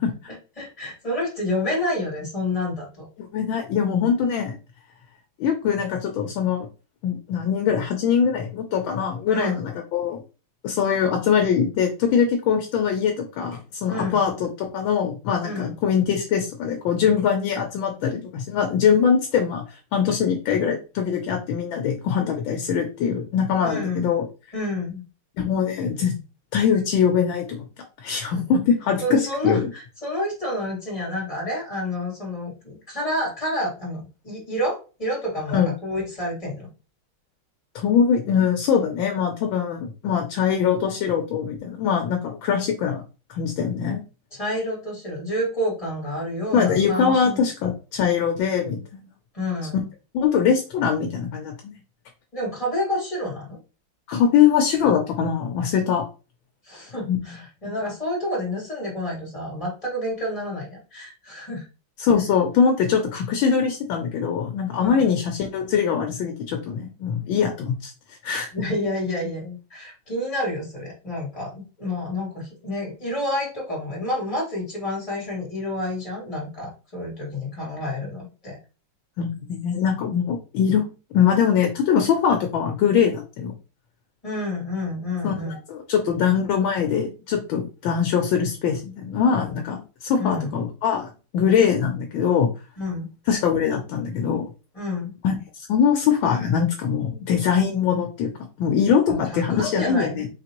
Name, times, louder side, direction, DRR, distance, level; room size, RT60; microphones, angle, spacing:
voice 1, 0.3-3.1 9.3-9.6 13.9-14.2 15.4-15.7 23.6-24.1 24.5-25.0 29.0-36.7 44.3-47.4 49.3-49.8 52.3-53.6 56.6-61.7 64.8-65.1 68.5-78.6 84.2-85.6 90.2-90.6 92.8-93.1 94.7-95.1 99.1-100.3, left 1 dB, 15° left, -4 dB, 2.3 m, -29 dB
voice 2, 3.2-4.6 5.4-6.7 7.0-10.2 10.6-19.6 19.9-24.2 25.4-26.1 26.5-27.6 28.0-29.7 35.5-35.7 37.7-43.0 43.3-44.0 46.5-49.0 49.7-49.8 50.1-51.8 54.1-56.0 57.1-57.2 57.6-57.7 62.0-67.9 68.2-68.5 79.2-80.8 81.1-83.5 85.2-92.5 93.3-94.5 95.2-95.3 95.7-98.3 98.6-100.3, left 7 dB, 75° left, 3 dB, 1.4 m, -22 dB
4.4 x 3.4 x 2.9 m, 0.33 s
omnidirectional pair, 2.2 m